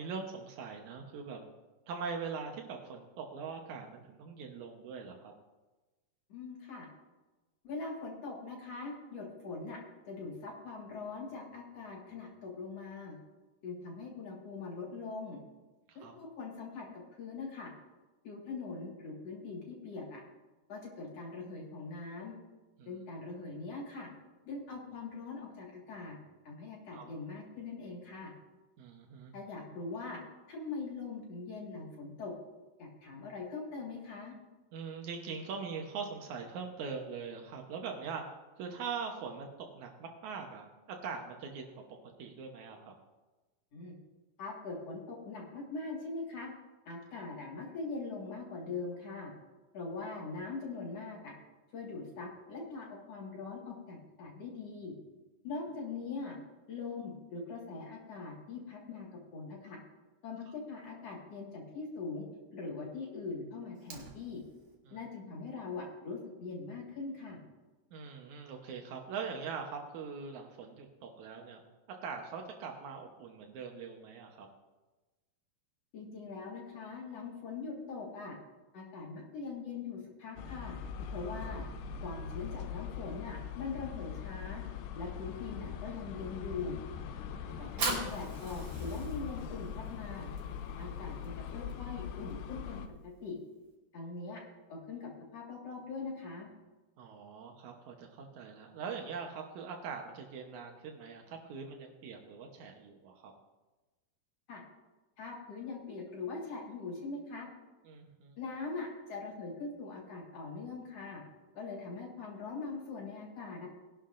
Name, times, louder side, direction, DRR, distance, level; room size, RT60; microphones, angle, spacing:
voice 1, 0.0-1.4 1.9-5.3 15.9-16.1 22.8-22.9 26.9-27.1 28.8-29.3 34.7-38.2 38.6-39.5 39.7-41.8 42.2-42.9 64.9-65.0 67.9-71.6 72.0-74.5 87.6-87.7 90.7-91.0 97.0-103.3 107.8-108.4, right 5 dB, 90° right, 2 dB, 1.6 m, -42 dB
voice 2, 6.3-6.9 7.6-9.8 10.1-13.2 13.6-15.4 16.0-17.7 18.2-20.2 20.7-22.3 22.9-24.1 24.5-26.2 26.4-28.3 29.3-30.2 30.5-32.3 32.8-34.3 43.7-44.0 44.4-46.5 46.9-49.3 49.7-51.3 51.7-54.9 55.4-56.4 56.7-59.8 60.2-62.2 62.5-64.4 64.9-67.4 75.9-78.4 78.7-80.8 81.1-81.6 82.0-84.6 84.9-86.8 87.6-90.3 90.8-92.8 93.2-93.4 93.9-94.4 94.7-96.5 104.5-104.6 105.2-107.5 108.4-111.2 111.5-113.7, left 4 dB, 50° left, -1 dB, 2.2 m, -42 dB
Fire, 63.7-64.7, right 5 dB, 60° right, 2.8 m, -51 dB
Approaching Sheffield, 80.4-92.9, left 7 dB, 80° left, 2.7 m, -41 dB
Fire 2, 87.5-93.7, right 3 dB, 40° right, 4.2 m, -41 dB
19.5 x 11.5 x 2.6 m, 1.2 s
omnidirectional pair, 4.9 m